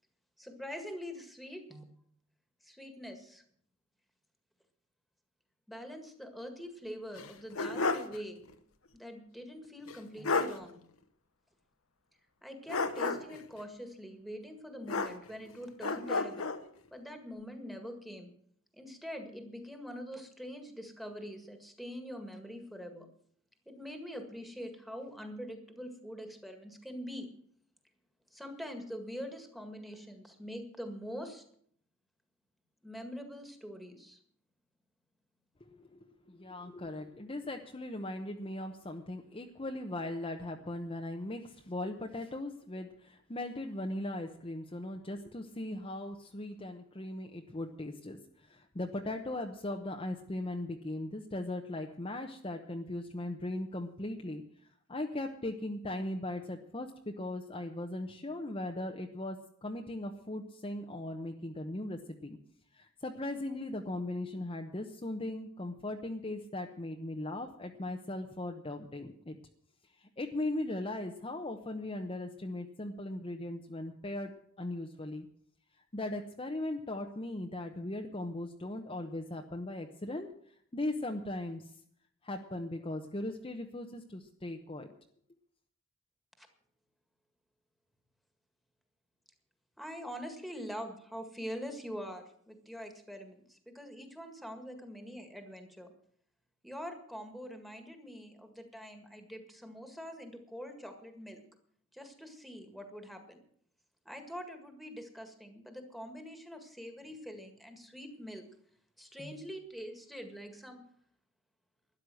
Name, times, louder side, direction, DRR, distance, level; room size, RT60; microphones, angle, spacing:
voice 1, 0.4-1.9 2.6-3.4 5.7-8.4 8.9-10.8 12.4-16.5 16.9-18.3 18.7-23.1 23.7-27.3 28.3-31.4 32.8-34.2 86.4-86.5 89.8-95.9 96.6-101.4 101.9-103.4 104.1-108.5 109.0-110.8, equal, ahead, 5 dB, 1.8 m, -44 dB
sound 1, 7.1-8.2 8.5-8.6 9.9-10.0 10.2-10.6 12.7-13.4 14.9-15.5 15.8-16.6, left 3 dB, 70° left, 1.2 m, -32 dB
voice 2, 35.6-36.0 36.3-54.4 54.9-62.4 62.7-69.4 70.0-74.3 74.6-75.3 75.9-80.3 80.7-81.7 82.2-84.9, left 1 dB, 25° left, 3 dB, 0.9 m, -38 dB
13.0 x 10.0 x 7.7 m, 0.62 s
head